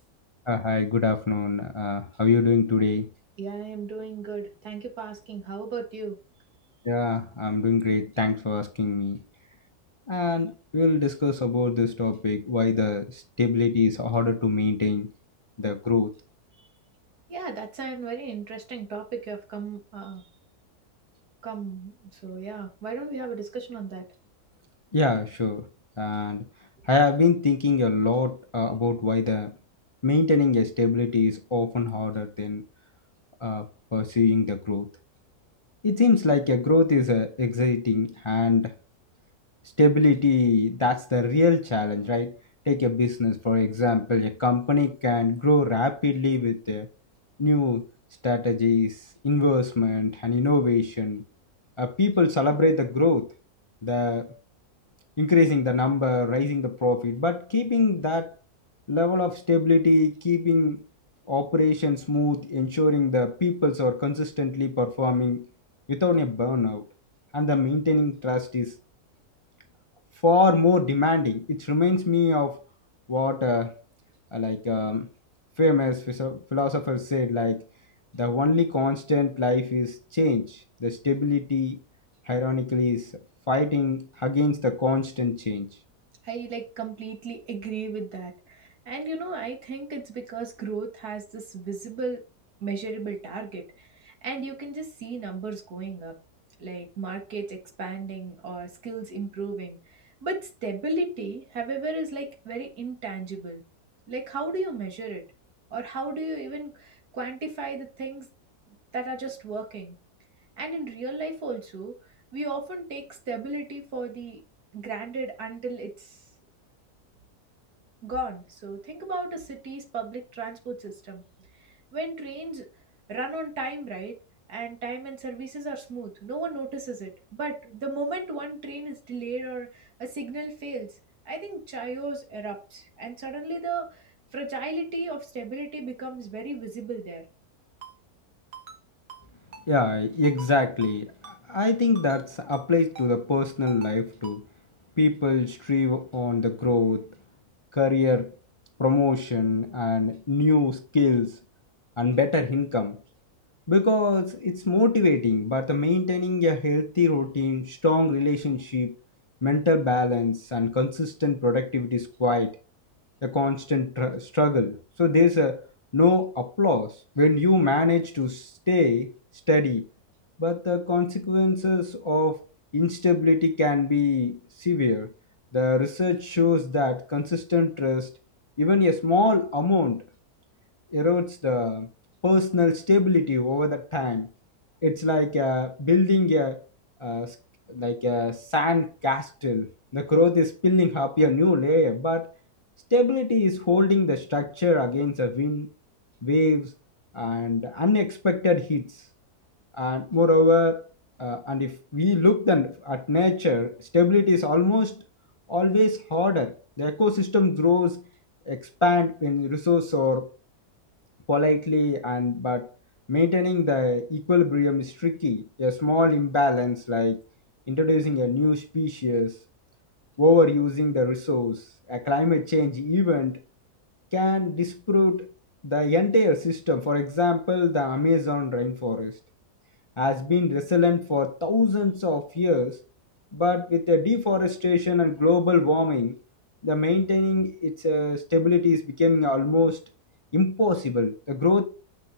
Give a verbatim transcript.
Uh, hi, good afternoon. Uh, how are you doing today? Yeah, I am doing good. Thank you for asking. How about you? Yeah, I'm doing great. Thanks for asking me. And we'll discuss about this topic why the stability is harder to maintain the growth. Yeah, that's a very interesting topic you have come uh, come. So yeah, why don't we have a discussion on that? Yeah, sure. And I have been thinking a lot uh, about why the maintaining a stability is often harder than uh, pursuing the growth. It seems like a growth is uh, exciting and stability, that's the real challenge, right? Take a business, for example. A company can grow rapidly with uh, new strategies, investment, and innovation. Uh, people celebrate the growth, the increasing the number, raising the profit, but keeping that level of stability, keeping operation smooth, ensuring the peoples are consistently performing without a burnout, and the maintaining trust is far more demanding. It reminds me of what uh, uh, like um, famous philosoph- philosopher said, like the only constant life is change. The stability, ironically, is fighting against the constant change. I like completely agree with that. And you know, I think it's because growth has this visible, measurable target, and you can just see numbers going up, like markets expanding or skills improving. But stability, however, is like very intangible. Like, how do you measure it? Or how do you even quantify the things that are just working? And in real life also, we often take stability for the granted until it's gone. So think about a city's public transport system. When trains run on time, right, and time and services are smooth, no one notices it. But the moment one train is delayed or a signal fails, I think chaos erupts, and suddenly the fragility of stability becomes very visible there. Yeah, exactly. I think that's applies to the personal life too. People strive on the growth, career promotion, and new skills and better income because it's motivating. But the maintaining a healthy routine, strong relationship, mental balance, and consistent productivity is quite a constant tr- struggle. So there's a no applause when you manage to stay steady, but the consequences of instability can be severe. The research shows that consistent trust, even a small amount, erodes the personal stability over the time. It's like uh, building a uh, s- like a sand castle. The growth is building up a new layer, but stability is holding the structure against the wind, waves, and unexpected hits. And moreover, uh, and if we look then at nature, stability is almost always harder. The ecosystem grows, expand when resources are politely, and but maintaining the equilibrium is tricky. A small imbalance like introducing a new species, overusing the resource, a climate change event can disrupt the entire system. For example, the Amazon rainforest has been resilient for thousands of years, but with the deforestation and global warming, the maintaining its uh, stability is becoming almost impossible. The growth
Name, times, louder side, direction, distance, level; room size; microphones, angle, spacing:
voice 1, 0.5-3.1 6.8-9.2 10.1-15.1 15.6-16.1 24.9-25.7 26.0-26.5 26.8-29.5 30.0-32.6 33.4-33.7 33.9-34.9 35.8-38.7 39.8-42.3 42.7-46.9 47.4-47.8 48.2-51.2 51.8-53.3 53.8-54.3 55.2-58.3 58.9-60.8 61.3-65.4 65.9-66.8 67.3-68.7 70.2-72.6 73.1-73.7 74.3-75.1 75.6-77.6 78.1-81.8 82.3-83.1 83.5-85.7 139.7-144.4 145.0-147.1 147.7-148.3 148.8-151.4 152.0-153.0 153.7-158.9 159.4-162.5 163.2-165.6 165.9-169.1 169.5-169.8 170.4-172.4 172.7-175.1 175.5-178.1 178.6-180.0 180.9-181.9 182.2-184.3 184.8-186.6 187.0-187.3 187.7-189.7 189.9-192.3 192.9-195.7 196.2-196.7 197.1-199.0 199.8-200.8 201.2-205.0 205.5-208.0 208.5-210.3 211.3-212.7 213.1-217.2 217.7-219.3 220.2-223.4 224.1-225.3 225.6-229.1 230.0-232.8 233.3-236.2 236.6-239.8 240.3-241.7, left 3 dB, 50° left, 0.3 m, -23 dB
voice 2, 3.4-6.2 17.3-20.2 21.4-24.0 86.2-92.2 92.6-96.1 96.6-103.6 104.1-105.2 105.7-108.3 108.9-110.0 110.6-112.0 112.3-114.4 114.7-116.2 118.0-121.2 121.9-122.7 123.1-124.2 124.5-130.9 131.3-134.0 134.3-137.2, right 3 dB, 80° right, 2.1 m, -34 dB
Ringtone, 137.8-137.9 138.5-138.8 139.1-139.2 139.5-139.7 140.2-140.5 140.8-140.9 141.2-141.4 142.0-142.2 142.5-142.7 143.0-143.1 143.7-143.9 144.2-144.4, right 5 dB, 65° right, 1.7 m, -43 dB
7.8 x 6.3 x 2.8 m
omnidirectional pair, 1.6 m